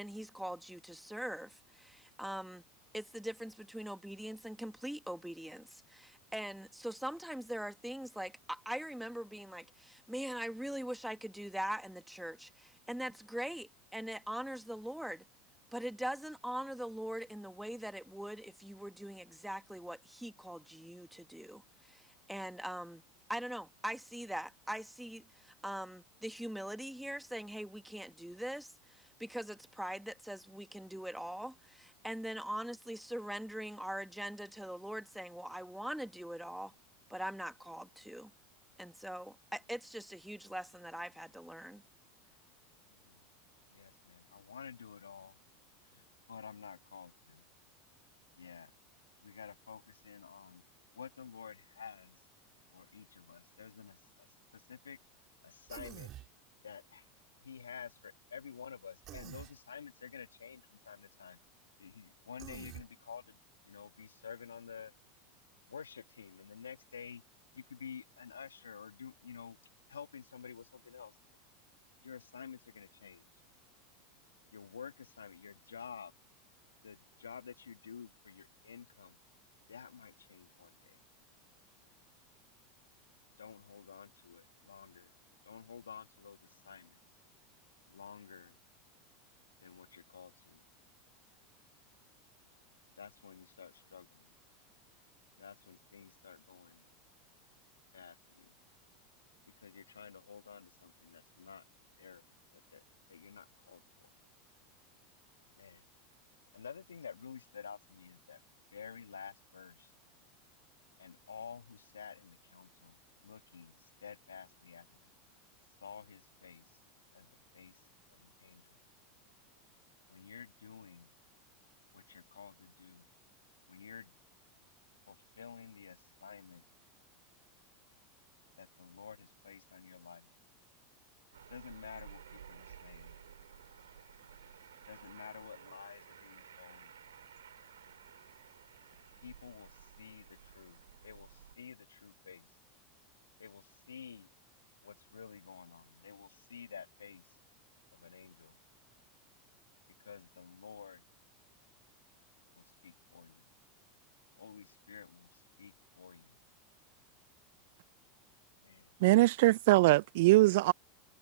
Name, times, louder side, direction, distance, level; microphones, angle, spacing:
voice 1, 0.0-2.6 2.9-15.2 15.7-23.0 23.3-36.7 37.1-38.3 38.8-41.8, right 1 dB, ahead, 1.8 m, -42 dB
voice 2, 42.9-43.2 43.7-45.3 45.8-47.5 48.4-48.7 49.2-50.6 50.9-52.3 52.7-54.3 54.5-55.0 55.4-56.1 56.6-57.1 57.4-61.4 61.8-64.9 65.7-67.2 67.5-69.6 69.9-71.2 72.0-73.3 74.5-76.1 76.8-79.2 79.7-81.0 83.4-85.1 85.4-87.0 87.9-88.5 89.6-90.6 93.0-94.3 95.4-96.8 97.9-98.5 99.6-101.6 102.0-102.2 102.5-102.8 103.1-104.1 105.6-105.9 106.5-108.4 108.7-109.9 111.0-115.1 115.8-116.8 117.1-118.7 120.1-121.1 121.9-123.1 123.7-124.1 125.1-126.7 128.6-130.3 131.5-133.2 134.9-136.9 139.2-142.5 143.4-144.3 144.8-147.4 147.9-148.6 150.0-151.0 152.5-153.5 154.3-156.4 158.6-158.9 160.3-160.6, left 7 dB, 90° left, 1.4 m, -51 dB
Human voice, 55.7-56.3 59.0-59.5 62.4-62.9, right 14 dB, 45° right, 1.9 m, -47 dB
sound 1, 131.3-141.6, right 9 dB, 85° right, 2.6 m, -55 dB
voice 3, 159.0-160.7, right 19 dB, 65° right, 0.4 m, -23 dB
hypercardioid pair, 90°, 0 cm